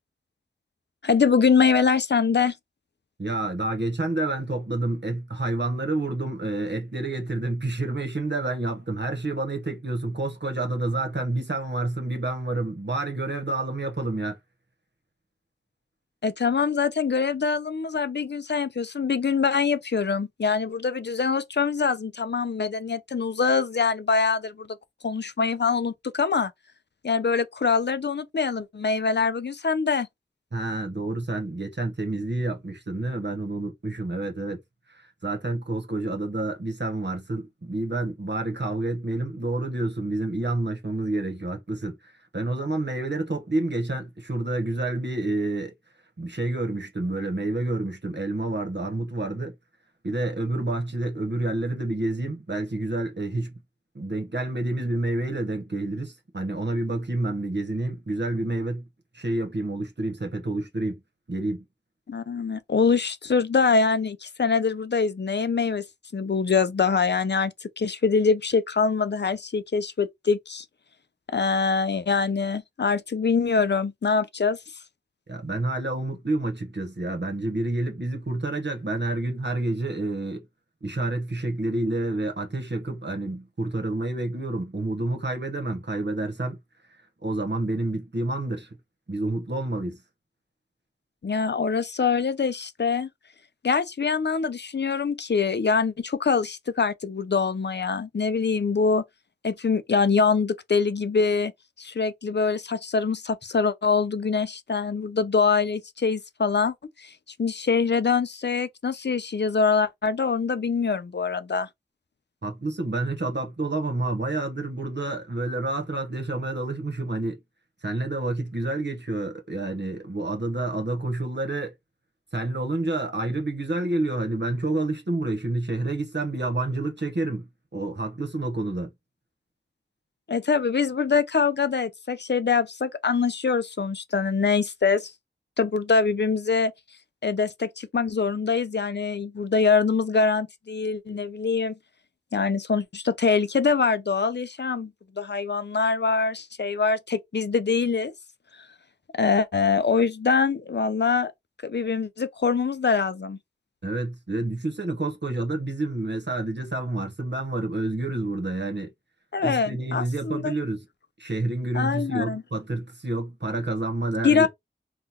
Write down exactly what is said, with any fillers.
Hadi bugün meyveler sende. Ya daha geçen de ben topladım et, hayvanları vurdum, e, etleri getirdim, pişirme işini de ben yaptım. Her şeyi bana itekliyorsun. Koskoca adada zaten bir sen varsın, bir ben varım. Bari görev dağılımı yapalım ya. E tamam, zaten görev dağılımımız var. Bir gün sen yapıyorsun, bir gün ben yapıyorum. Yani burada bir düzen oluşturmamız lazım. Tamam, medeniyetten uzağız, yani bayağıdır burada konuşmayı falan unuttuk ama yani böyle kuralları da unutmayalım. Meyveler bugün sende. Ha, doğru, sen geçen temizliği yapmıştın değil mi? Ben onu unutmuşum. Evet, evet. Zaten koskoca adada bir sen varsın, bir ben, bari kavga etmeyelim. Doğru diyorsun. Bizim iyi anlaşmamız gerekiyor. Haklısın. Ben o zaman meyveleri toplayayım. Geçen şurada güzel bir e, şey görmüştüm. Böyle meyve görmüştüm. Elma vardı, armut vardı. Bir de öbür bahçede, öbür yerleri de bir gezeyim. Belki güzel, e, hiç denk gelmediğimiz bir meyveyle denk geliriz. Hani ona bir bakayım, ben bir gezineyim. Güzel bir meyve şey yapayım, oluşturayım, sepet oluşturayım. Geleyim. Yani oluştur da, yani iki senedir buradayız. Neye meyvesini bulacağız daha? Yani artık keşfedilecek bir şey kalmadı. Her şeyi keşfettik. Ee, Yani artık bilmiyorum. Ne yapacağız? Ya ben hala umutluyum açıkçası ya. Bence biri gelip bizi kurtaracak. Ben her gün, her gece e, işaret fişekleriyle ve ateş yakıp hani kurtarılmayı bekliyorum. Umudumu kaybedemem. Kaybedersem o zaman benim bittiğim andır. Biz umutlu olmalıyız. Ya orası öyle de işte. Gerçi bir yandan da düşünüyorum ki yani çok alıştık artık burada olmaya. Ne bileyim, bu hepim yani yandık deli gibi. Sürekli böyle saçlarımız sapsarı oldu güneşten. Burada doğayla iç içeyiz falan. Şimdi şehre dönsek nasıl yaşayacağız oralarda, onu da bilmiyorum bu arada. Haklısın, ben hiç adapte olamam ha. Bayağıdır burada böyle rahat rahat yaşamaya da alışmışım. Hani senle de vakit güzel geçiyor. Yani bu adada, ada koşulları senle olunca ayrı bir güzel geliyor. Hani ben çok alıştım buraya. Şimdi şehre gitsem bir yabancılık çekerim. O, haklısın o konuda. E tabii biz burada kavga da etsek şey de yapsak anlaşıyoruz sonuçta. Hani neyse, işte burada birbirimize e, destek çıkmak zorundayız. Yani burada yarınımız garanti değil, ne bileyim. Yani sonuçta tehlike de var, doğal yaşam. Burada hayvanlar var, şey var, tek biz de değiliz. E, O yüzden valla birbirimizi korumamız da lazım. Evet, ve düşünsene, koskoca ada bizim ve sadece sen varsın, ben varım. Özgürüz burada yani. Evet İstediğimizi aslında, yapabiliyoruz. Şehrin gürültüsü yok, aynen. patırtısı yok, para kazanma derdi.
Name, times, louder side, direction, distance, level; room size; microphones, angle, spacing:
voice 1, 1.0-2.6 16.2-24.7 25.0-26.5 27.0-30.1 62.1-65.8 66.1-70.6 71.3-74.6 91.2-93.1 93.6-99.0 99.4-101.5 101.8-107.1 107.4-111.7 130.3-135.1 135.6-136.7 137.2-141.7 142.3-148.1 149.2-151.3 151.6-153.4 159.3-160.5 161.7-162.4 164.2-164.5, left 5 dB, 60° left, 0.4 m, -24 dB
voice 2, 3.2-14.4 30.5-34.6 34.9-45.7 46.2-49.5 50.0-53.5 53.9-58.8 59.1-61.0 61.3-61.6 75.3-80.4 80.8-86.6 87.2-88.7 89.1-90.0 112.4-117.4 117.8-121.7 122.3-128.9 153.8-158.9 159.4-160.8 161.2-164.5, right 2 dB, 60° right, 1.1 m, -29 dB
3.7 x 2.3 x 2.9 m
wide cardioid pair, 40°, 20 cm